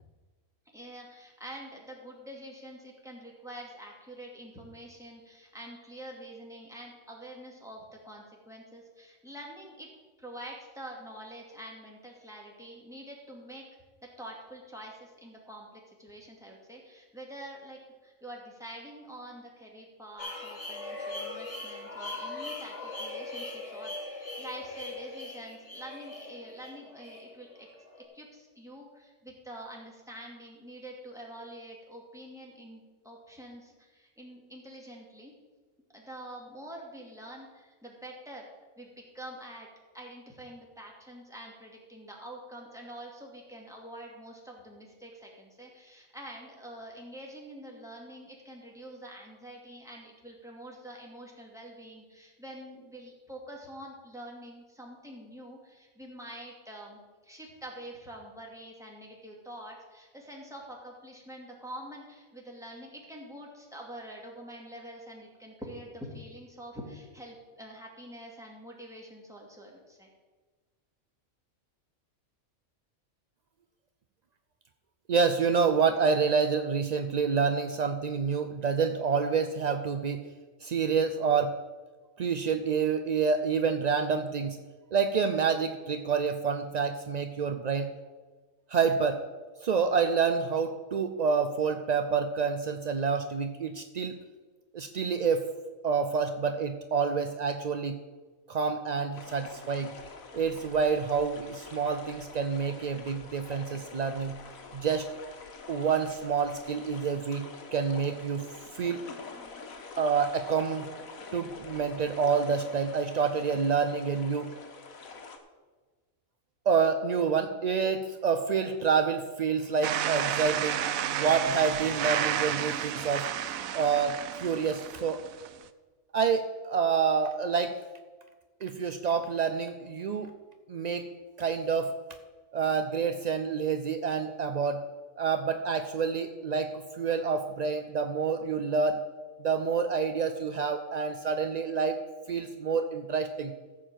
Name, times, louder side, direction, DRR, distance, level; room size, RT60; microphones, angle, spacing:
voice 1, 0.7-9.9 10.2-13.6 14.2-27.7 28.0-35.3 35.9-38.5 38.8-39.7 39.9-70.1, right 1 dB, ahead, -2 dB, 2.3 m, -46 dB
Odd aviary, 20.2-28.0, left 2 dB, 25° left, 2.4 m, -40 dB
voice 2, 75.1-80.2 80.6-81.5 82.2-84.6 84.9-87.9 88.7-89.2 89.6-94.2 94.7-95.5 95.8-98.0 98.5-99.9 100.3-104.3 104.7-105.1 105.7-108.4 108.7-109.1 110.0-110.9 111.3-114.5 116.7-120.8 121.2-123.3 123.7-125.2 126.1-127.8 128.6-130.3 130.7-131.1 131.4-131.9 132.5-134.8 135.2-139.0 139.4-142.0 142.3-143.5, right 5 dB, 65° right, 8 dB, 0.4 m, -28 dB
sound 1, 99.1-115.4, left 4 dB, 85° left, 1.6 m, -46 dB
sound 2, 119.8-125.6, right 10 dB, 80° right, 1.0 m, -31 dB
14.5 x 4.9 x 7.5 m, 1.3 s
omnidirectional pair, 1.4 m